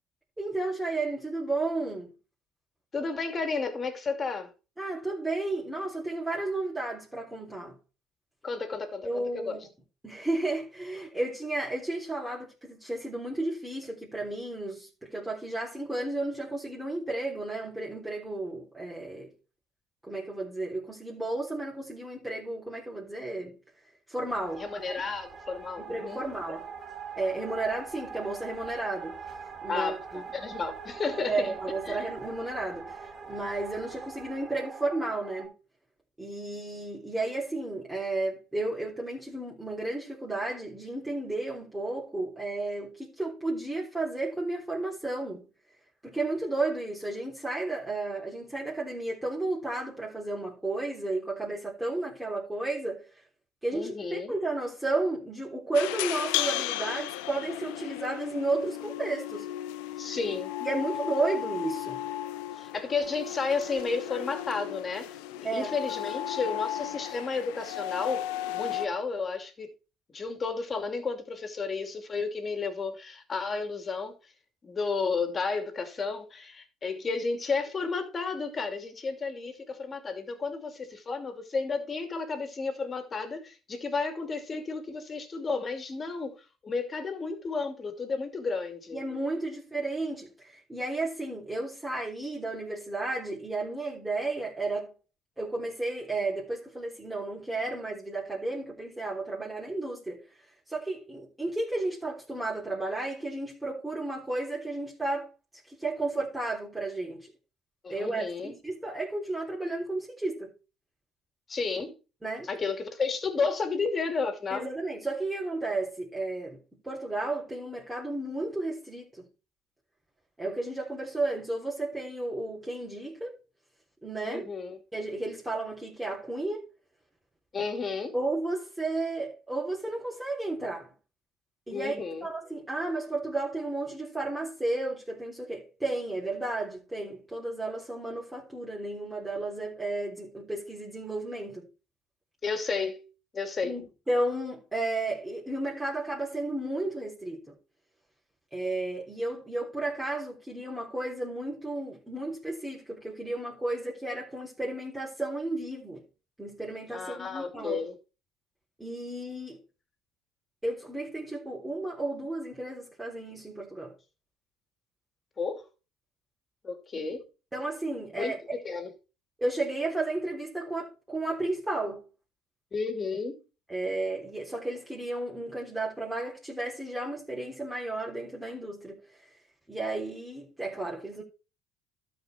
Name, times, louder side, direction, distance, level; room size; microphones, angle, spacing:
voice 1, 0.4-2.1 4.8-7.8 9.0-9.6 10.0-19.3 20.0-23.5 24.1-24.7 25.9-26.7 27.2-29.1 29.6-30.2 31.2-35.5 36.2-45.4 46.0-53.0 53.6-59.5 60.1-60.3 60.6-62.0 65.4-65.8 88.9-94.9 95.4-100.2 100.7-105.3 105.7-107.3 107.9-110.5 112.2-112.5 114.5-116.6 116.8-119.3 120.4-123.3 124.0-124.4 124.9-126.7 128.1-130.9 131.7-141.7 143.6-147.5 148.5-156.0 156.4-157.8 158.8-159.6 160.6-163.9 167.5-168.4 169.4-172.0 173.7-179.0 179.7-181.2, right 2 dB, 10° right, 3.7 m, -33 dB
voice 2, 2.9-4.5 8.4-9.6 24.6-26.2 29.7-31.5 31.9-32.0 53.7-54.3 60.0-60.5 62.5-69.7 70.1-74.2 74.6-86.4 86.6-89.0 107.8-108.5 111.5-112.0 112.5-114.7 124.2-124.8 127.5-128.1 131.7-132.3 142.4-143.0 143.3-143.7 156.9-158.0 165.4-165.6 166.6-167.3 168.1-168.9 172.7-173.4, left 4 dB, 35° left, 2.7 m, -32 dB
sound 1, 24.3-35.5, right 6 dB, 45° right, 4.6 m, -43 dB
sound 2, 55.7-68.9, left 13 dB, 80° left, 0.7 m, -35 dB
12.5 x 5.2 x 4.5 m
hypercardioid pair, 70°, 0 cm